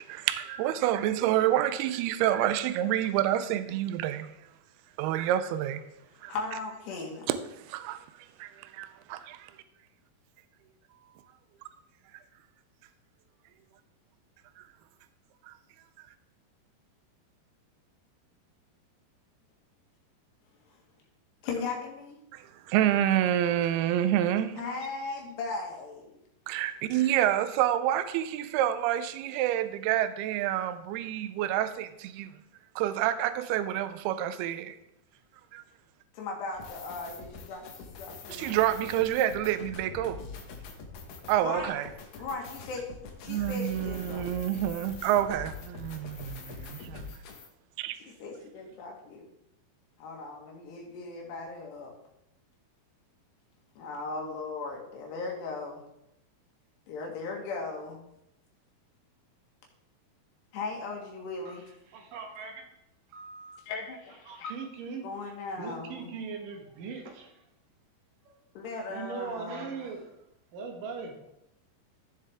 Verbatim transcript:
What's up, Victoria? Why Kiki felt like she can read what I sent to you today? Or yesterday? Okay. Can y'all hear me? Mm-hmm. Hey, babe. Yeah, so why Kiki felt like she had to goddamn read what I sent to you? Because I, I can say whatever the fuck I said. To my about the, uh, did you drop, she dropped She dropped because you had to let me back up. Oh, right. Okay. Right, she said, she said she didn't drop you. Mm-hmm. Okay. She said she didn't drop you. Hold on, let me get everybody up. Oh, Lord. There, there it go. There, there it go. Hey, O G Willie. What's up, baby? Baby? Kiki. Going out. Kiki in this bitch. Let her. You know what I mean? That's baby.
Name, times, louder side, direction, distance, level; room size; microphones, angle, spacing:
voice 1, 0.0-4.3 5.0-5.8 6.2-6.4 7.6-8.0 8.4-9.5 14.6-14.7 15.5-15.6 22.3-24.5 26.5-32.3 32.8-34.8 35.5-35.6 38.3-40.2 41.3-41.9 43.3-47.1 47.8-48.0, right 12 dB, 80° right, 2.5 m, -28 dB
voice 2, 6.3-7.3 21.4-22.2 24.6-26.2 26.9-27.1 36.1-38.7 41.4-41.8 42.2-42.9 43.2-44.6 48.0-49.3 50.0-51.9 53.8-55.8 56.9-58.0 60.5-61.6 63.7-64.5 65.0-66.1 68.6-69.7, left 3 dB, 85° left, 3.7 m, -38 dB
sound 1, 36.5-47.5, left 5 dB, 65° left, 2.8 m, -44 dB
voice 3, 61.9-62.6 63.1-63.6 64.3-65.1 65.6-67.4 68.2-68.3 68.9-70.1 70.5-71.1, right 5 dB, 60° right, 2.8 m, -40 dB
14.5 x 7.0 x 3.5 m
omnidirectional pair, 4.7 m